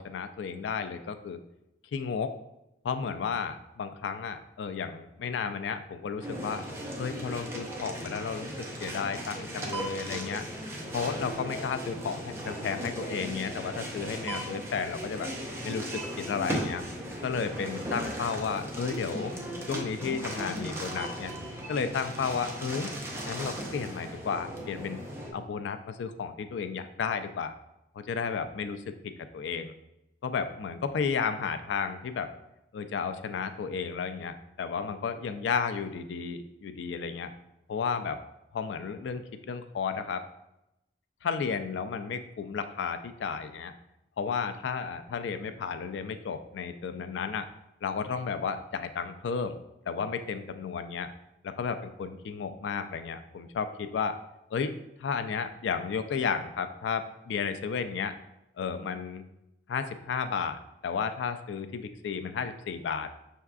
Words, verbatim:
ชนะตัวเองได้เลยก็คือขี้งกเพราะเหมือนว่าบางครั้งอะเอ่ออย่างไม่นานมาเนี้ยผมก็รู้สึกว่าเฮ้ยพอเราซื้อของไปแล้วเรารู้สึกเสียดายตังค์จังเลยอะไรเงี้ยเพราะเราก็ไม่กล้าซื้อของให้แพงๆให้ตัวเองเงี้ยแต่ว่าถ้าซื้อให้แมวซื้อให้แฟนเราก็จะแบบไม่รู้สึกผิดอะไรเงี้ยก็เลยเป็นตั้งเป้าว่าเฮ้ยเดี๋ยวช่วงนี้ที่ทำงานมีโบนัสเนี่ยก็เลยตั้งเป้าว่าเฮ้ยงั้นเราก็เปลี่ยนใหม่ดีกว่าเปลี่ยนเป็นเอาโบนัสมาซื้อของที่ตัวเองอยากได้ดีกว่าเพราะจะได้แบบไม่รู้สึกผิดกับตัวเอง ก็แบบเหมือนก็พยายามหาทางที่แบบเออจะเอาชนะตัวเองแล้วอย่างเงี้ยแต่ว่ามันก็ยังยากอยู่ดีๆอยู่ดีอะไรเงี้ยเพราะว่าแบบพอเหมือนเรื่องคิดเรื่องคอร์สอะครับถ้าเรียนแล้วมันไม่คุ้มราคาที่จ่ายอย่างเงี้ยเพราะว่าถ้าถ้าเรียนไม่ผ่านหรือเรียนไม่จบในเทอมนั้นๆน่ะเราก็ต้องแบบว่าจ่ายตังค์เพิ่มแต่ว่าไม่เต็มจำนวนเงี้ยแล้วก็แบบเป็นคนขี้งกมากอะไรเงี้ยผมชอบคิดว่าเฮ้ยถ้าอันเนี้ยอย่างยกตัวอย่างครับถ้าเบียร์ในเซเว่นเงี้ย เออมันห้าสิบห้าบาทแต่ว่าถ้าซื้อที่ Big C มันห้าสิบสี่บาท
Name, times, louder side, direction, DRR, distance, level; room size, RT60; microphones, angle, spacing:
voice 1, 0.0-1.4 1.9-2.3 2.8-6.6 7.0-8.5 8.8-10.4 10.9-15.3 15.6-16.8 17.2-19.3 19.7-21.3 21.7-22.9 23.3-25.0 25.3-27.5 28.0-29.7 30.2-32.3 32.7-37.3 37.7-38.2 38.5-40.2 41.2-43.7 44.2-47.5 47.8-49.6 49.9-51.1 51.4-54.2 54.5-54.7 55.0-58.1 58.6-59.3 59.7-63.1, left 6 dB, 85° left, 9 dB, 0.3 m, -33 dB
sound 1, 6.2-25.3, right 1 dB, 15° right, 0.5 m, -37 dB
5.6 x 3.5 x 2.4 m, 0.88 s
head